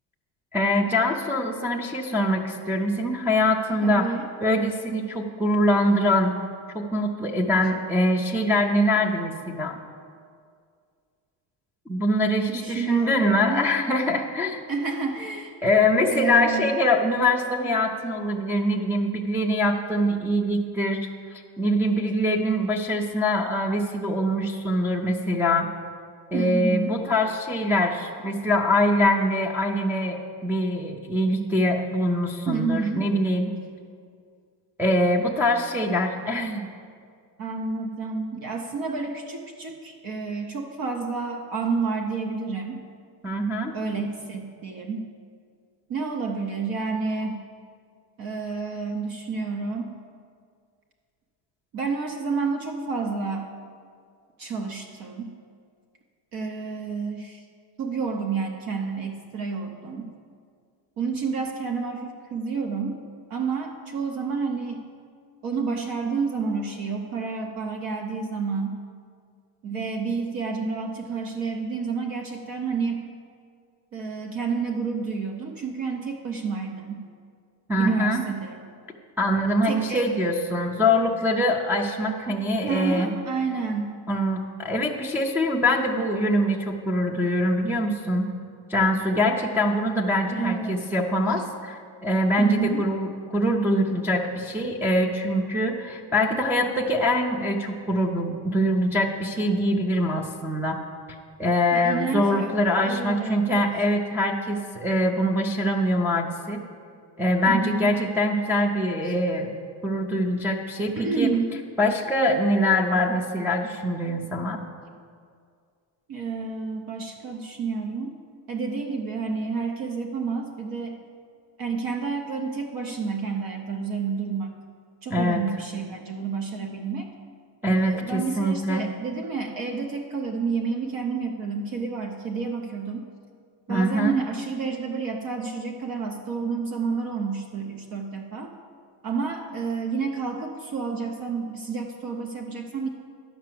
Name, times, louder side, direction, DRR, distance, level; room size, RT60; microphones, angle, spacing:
voice 1, 0.5-4.1 4.4-6.3 6.7-9.8 11.9-14.6 15.6-25.7 26.3-33.5 34.8-36.7 43.2-43.7 77.7-78.3 79.2-83.1 84.1-88.3 88.7-100.8 101.4-106.6 107.2-109.5 109.8-111.3 111.8-114.6 125.1-125.4 127.6-128.8 133.7-134.2, left 1 dB, 5° right, -3 dB, 0.3 m, -23 dB
voice 2, 3.8-4.3 12.5-13.6 14.7-15.5 16.1-16.7 26.3-26.9 32.5-33.0 37.4-42.8 43.7-45.1 45.9-47.4 48.2-49.9 51.7-53.5 54.4-55.3 56.3-57.4 57.8-60.1 61.0-63.0 63.3-64.8 65.4-68.8 69.6-73.0 73.9-77.0 77.8-78.5 79.6-80.2 82.6-83.9 90.3-90.9 92.4-92.8 101.7-103.7 107.5-107.9 111.0-111.5 116.1-118.2 118.5-121.0 121.6-124.5 125.0-127.1 127.8-133.0 133.7-138.5 139.0-142.9, right 4 dB, 55° right, 3 dB, 0.9 m, -29 dB
11.0 x 5.6 x 7.6 m, 2.2 s
cardioid pair, 180°, 42 cm